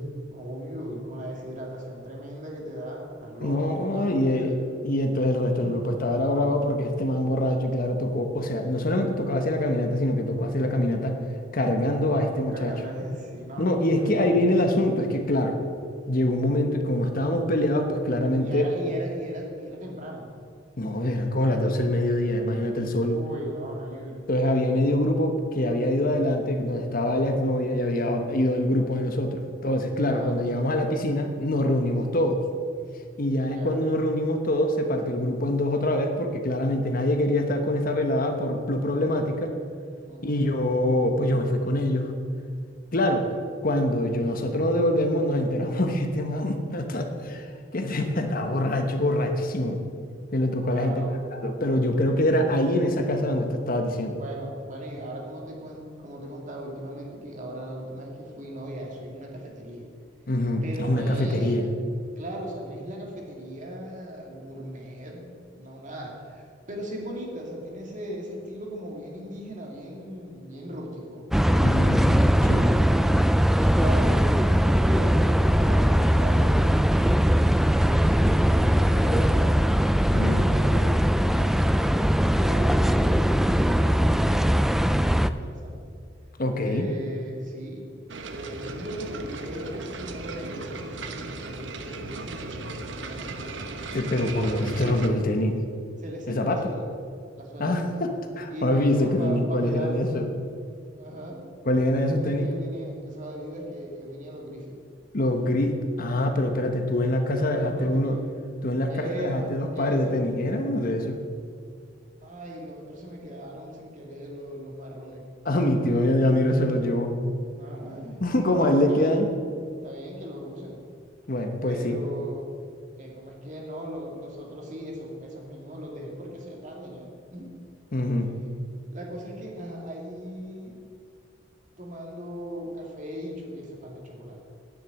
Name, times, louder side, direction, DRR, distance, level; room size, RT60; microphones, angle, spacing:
voice 1, 0.3-4.5 5.4-5.8 12.1-14.5 18.4-20.3 23.1-24.3 30.0-30.3 33.5-33.8 40.1-40.4 50.7-51.2 54.1-59.9 60.6-61.5 62.2-71.7 72.2-73.0 73.5-79.4 80.2-85.8 86.6-87.9 88.3-92.7 93.0-93.5 94.5-95.1 96.0-96.9 97.4-97.9 98.5-100.0 101.0-101.5 101.9-104.8 107.3-108.2 108.9-110.2 112.2-115.2 117.5-119.2 119.8-120.8 121.6-122.5 123.0-127.6 128.9-130.8 131.8-134.4, equal, 45° right, -1 dB, 2.5 m, -38 dB
voice 2, 3.4-4.5 4.8-11.2 11.5-12.7 13.6-15.6 16.1-18.7 20.8-23.2 24.3-32.4 33.2-39.5 40.2-42.1 42.9-43.2 43.6-47.5 47.7-49.8 50.3-51.0 51.4-54.2 60.3-61.7 71.6-72.0 72.5-72.6 80.1-80.4 86.4-86.9 93.9-95.6 96.3-96.6 97.6-100.3 101.6-102.5 105.1-108.2 108.6-111.2 115.4-117.1 118.2-119.3 121.3-122.0 127.9-128.3, left 1 dB, 50° left, 5 dB, 1.1 m, -24 dB
sound 1, 71.3-85.3, equal, ahead, 0.3 m, -20 dB
sound 2, 88.1-95.1, right 3 dB, 75° right, 1.0 m, -37 dB
9.9 x 6.8 x 8.6 m, 2.2 s
head